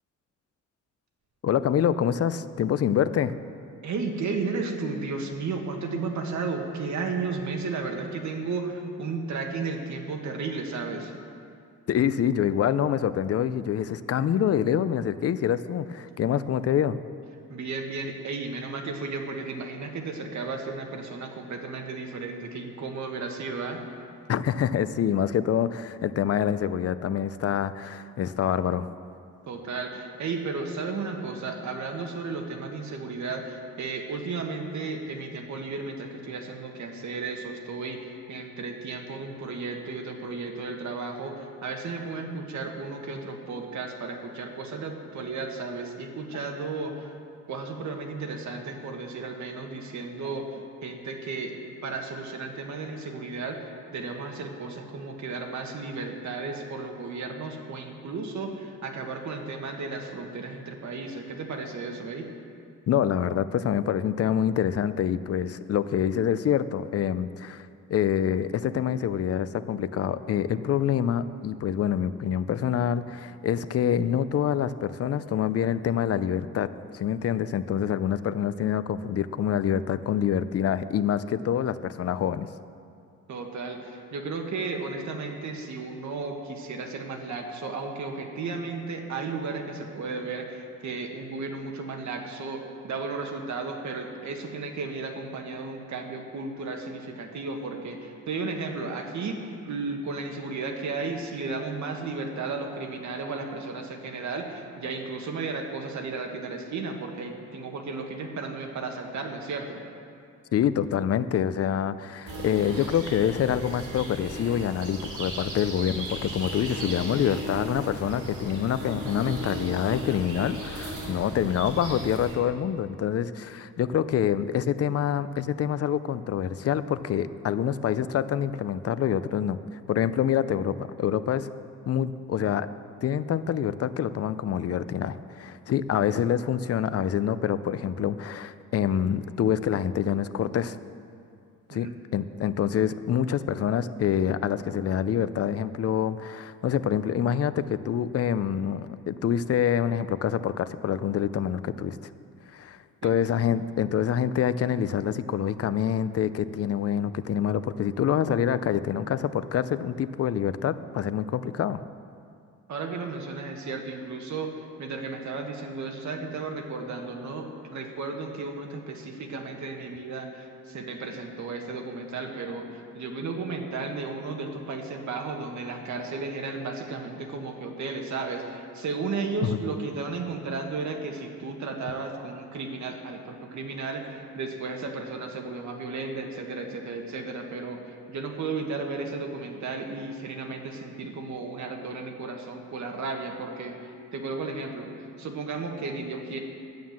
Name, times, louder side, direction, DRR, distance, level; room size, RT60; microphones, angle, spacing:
voice 1, 1.4-3.3 11.9-17.0 24.3-28.9 62.9-82.5 110.5-129.6 129.9-131.5 131.9-132.7 133.0-140.8 141.7-152.0 152.5-161.8 179.4-179.6, left 9 dB, 55° left, 14 dB, 0.5 m, -26 dB
voice 2, 3.8-11.1 17.5-23.8 29.5-47.1 47.5-51.5 51.8-53.6 53.9-62.3 83.3-109.8 141.7-141.9 153.0-153.1 162.7-194.9 195.2-196.4, right 4 dB, 70° right, 3 dB, 1.6 m, -34 dB
sound 1, 112.3-122.4, right 1 dB, 90° right, 3.0 m, -36 dB
11.5 x 9.3 x 7.3 m, 2.4 s
cardioid pair, 100°, 30 cm